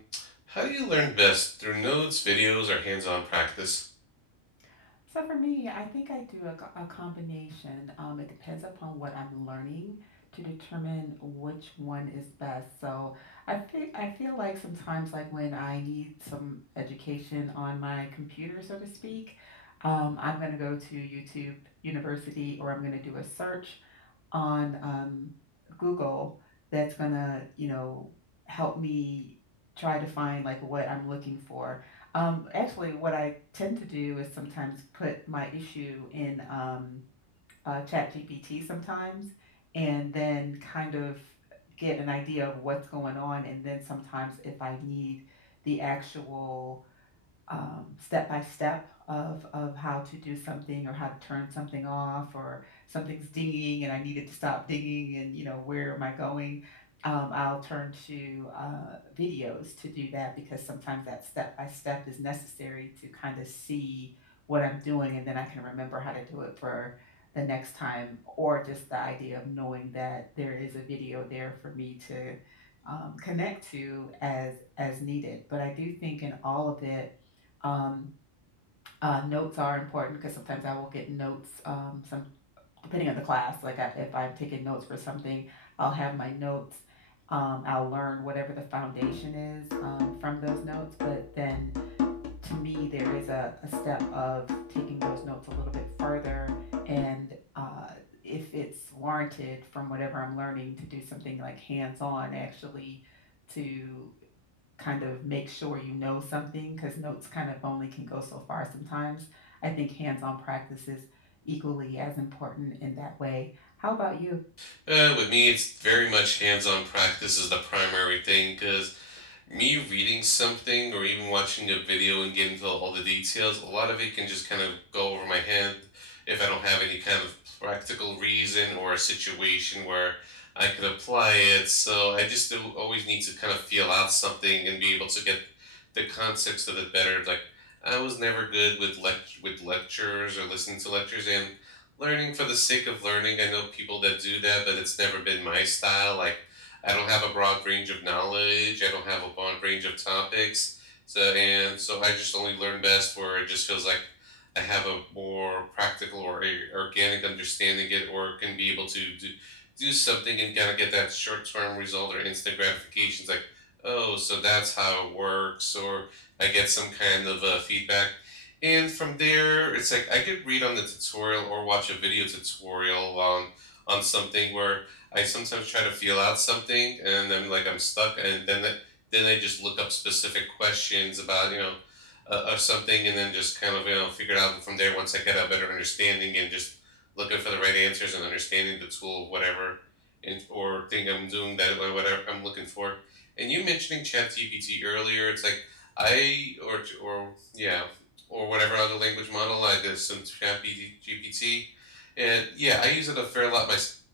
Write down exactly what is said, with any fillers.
How do you learn best through notes, videos, or hands-on practice? So for me, I think I do a, co- a combination. Um, it depends upon what I'm learning to determine which one is best. So I feel I feel like sometimes like when I need some education on my computer, so to speak, um, I'm going to go to YouTube University or I'm going to do a search on um, Google that's gonna, you know, help me try to find like what I'm looking for. Um, actually, what I tend to do is sometimes put my issue in um, uh, ChatGPT sometimes, and then kind of get an idea of what's going on. And then sometimes, if I need the actual um, step by step of of how to do something or how to turn something off or something's dinging and I need it to stop dinging and you know where am I going? Um, I'll turn to uh, videos to do that because sometimes that step by step is necessary to kind of see what I'm doing and then I can remember how to do it for the next time or just the idea of knowing that there is a video there for me to um, connect to as as needed. But I do think in all of it, um, uh, notes are important because sometimes I will get notes, um, some depending on the class. Like I, if I'm taking notes for something, I'll have my notes. Um, I'll learn whatever the foundation is um, from those notes. But then, to me, there is a, a step of taking those notes a little bit further, and uh, if it's warranted from whatever I'm learning, to do something like hands-on, actually, to kind of make sure you know something because notes kind of only can go so far sometimes. I think hands on practice is equally as important in that way. How about you? Uh, with me, it's very much hands-on practice is the primary thing because me reading something or even watching a video and getting into all the details, a lot of it can just kind of go over my head if I don't have any kind of practical reason or a situation where I could apply it. So I just do always need to kind of feel out something and be able to get the context of it better. Like I was never good with lect with lectures or listening to lectures and learning for the sake of learning. I know people that do that, but it's never been my style. Like I don't have a broad range of knowledge. I don't have a broad range of topics. So and so I just only learn best where it just feels like I have a more practical or a organic understanding it, or can be able to do do something and kind of get that short term result or instant gratifications. Like, oh, so that's how it works, or I get some kind of uh, feedback. And from there, it's like I could read on the tutorial or watch a video tutorial on on something where I sometimes try to feel out something and then like I'm stuck, and then that, then I just look up specific questions about you know uh, of something, and then just kind of you know figure it out from there once I get a better understanding and just looking for the right answers and understanding the tool, whatever, and or thing I'm doing that or whatever I'm looking for. And you mentioning ChatGPT earlier, it's like I or or yeah or whatever other language model I did some ChatGPT, and yeah, I use it a fair lot myself.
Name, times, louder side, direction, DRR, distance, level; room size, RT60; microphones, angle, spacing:
voice 1, 0.0-3.8 114.6-135.3 135.6-154.0 154.2-163.4 163.8-178.7 179.1-186.7 187.2-189.7 190.2-192.9 193.4-197.9 198.3-203.8, left 1 dB, 30° left, -3 dB, 0.9 m, -27 dB
voice 2, 4.6-21.5 21.8-25.3 25.8-26.3 26.7-28.1 28.5-29.3 29.8-37.0 37.6-41.3 41.8-46.8 47.5-77.0 77.6-78.1 79.0-82.3 82.9-86.6 86.9-92.0 92.4-96.5 96.9-103.0 103.5-104.1 104.8-111.0 111.5-114.4, left 2 dB, 50° left, -1 dB, 0.3 m, -34 dB
sound 1, 89.0-89.3 89.7-93.4 93.7-97.0, left 6 dB, 70° left, 0.8 m, -34 dB
2.7 x 2.7 x 2.2 m, 0.35 s
omnidirectional pair, 1.3 m